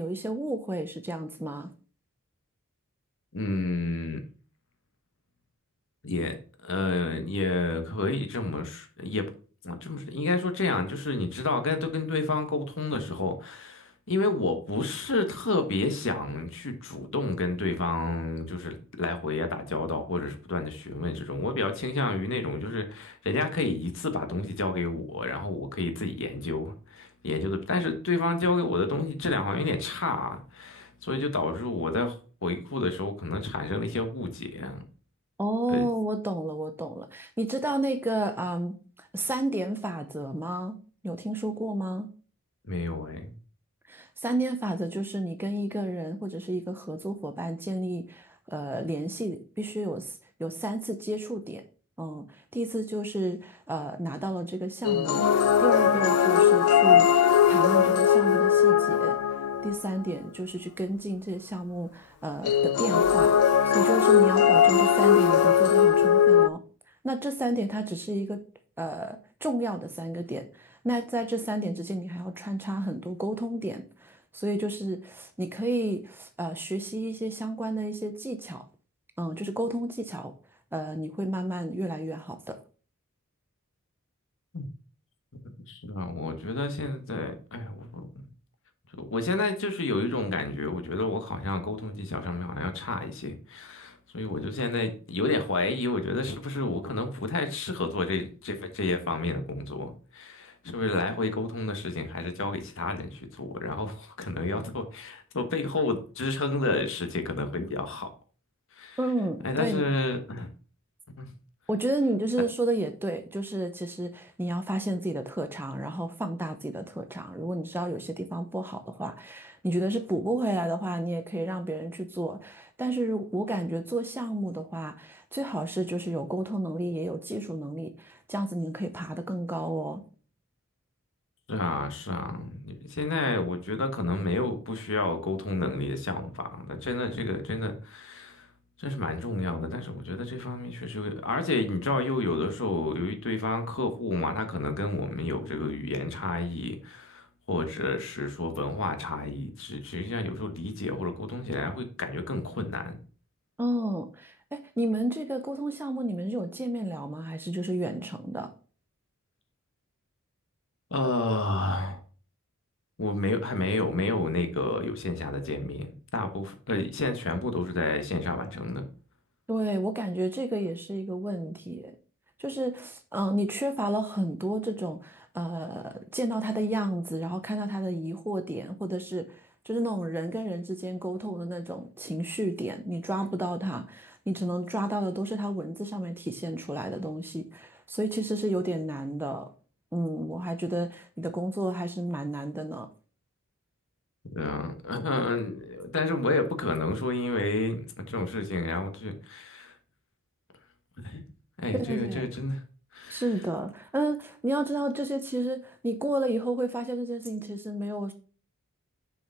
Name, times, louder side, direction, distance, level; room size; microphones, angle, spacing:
voice 1, 0.0-1.7 35.4-40.8 41.0-42.1 43.9-51.6 52.0-52.3 52.5-59.2 59.6-63.4 63.6-66.6 67.0-68.4 68.8-78.6 79.2-80.3 80.7-82.6 109.0-109.8 111.7-130.0 153.6-158.5 169.5-171.9 172.4-179.3 179.7-189.5 189.9-192.9 201.7-202.3 203.1-208.1, right 1 dB, 10° right, 0.7 m, -31 dB
voice 2, 3.3-4.2 6.0-6.4 6.6-9.3 9.6-34.8 35.7-35.8 42.7-43.3 84.5-84.7 85.6-88.1 89.0-108.1 108.8-109.0 109.4-110.5 111.2-111.3 131.5-138.5 138.8-153.0 160.9-162.0 163.0-168.8 194.3-199.7 201.0-201.2 201.6-202.6 202.9-203.2, left 2 dB, 60° left, 1.3 m, -30 dB
sound 1, 54.8-59.9 62.4-66.5, left 9 dB, 85° left, 0.4 m, -20 dB
6.9 x 4.9 x 4.1 m
head